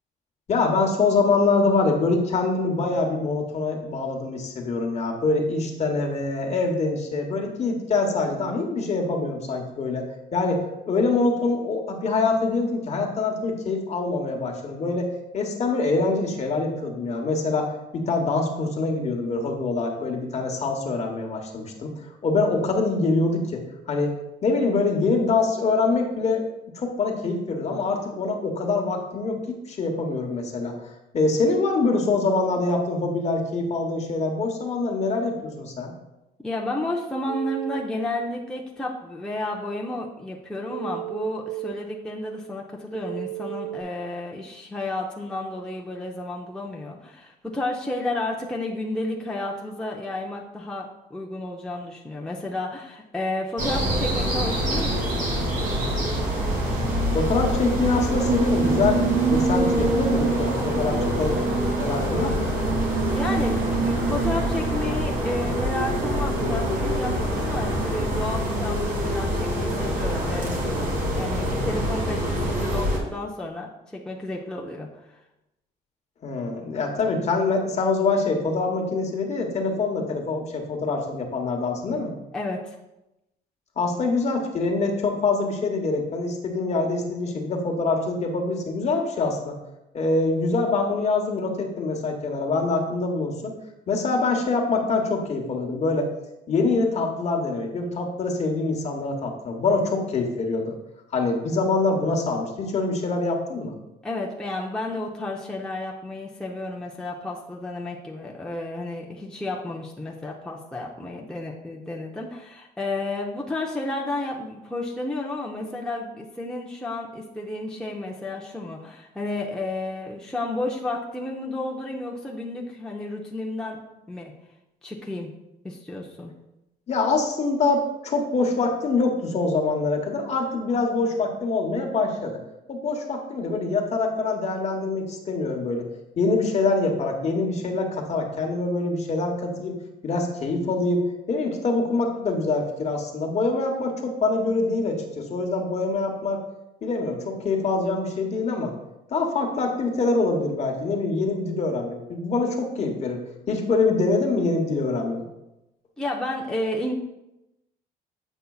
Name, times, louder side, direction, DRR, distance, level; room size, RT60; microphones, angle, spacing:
voice 1, 0.5-10.0 10.3-21.9 22.2-23.6 23.9-24.2 24.4-26.4 26.7-30.7 31.1-35.9 57.1-61.4 61.8-62.5 76.2-82.1 83.8-89.6 89.9-93.5 93.9-96.1 96.5-100.7 101.1-103.7 126.9-132.4 132.7-135.8 136.2-146.4 146.8-148.7 149.1-153.2 153.5-155.3, left 3 dB, 40° left, 2 dB, 1.1 m, -25 dB
voice 2, 36.4-55.3 63.1-70.7 71.2-74.9 82.3-82.8 104.0-123.8 124.1-124.3 124.8-125.3 125.6-126.3 156.0-156.9, left 2 dB, 5° left, -2 dB, 0.6 m, -31 dB
Telephone, 37.3-37.8 40.7-41.7 42.9-43.8, right 19 dB, 75° right, 0.6 m, -33 dB
sound 1, 53.6-73.0, right 1 dB, 55° right, 1.9 m, -24 dB
8.0 x 5.4 x 2.4 m, 0.93 s
cardioid pair, 110°, 17 cm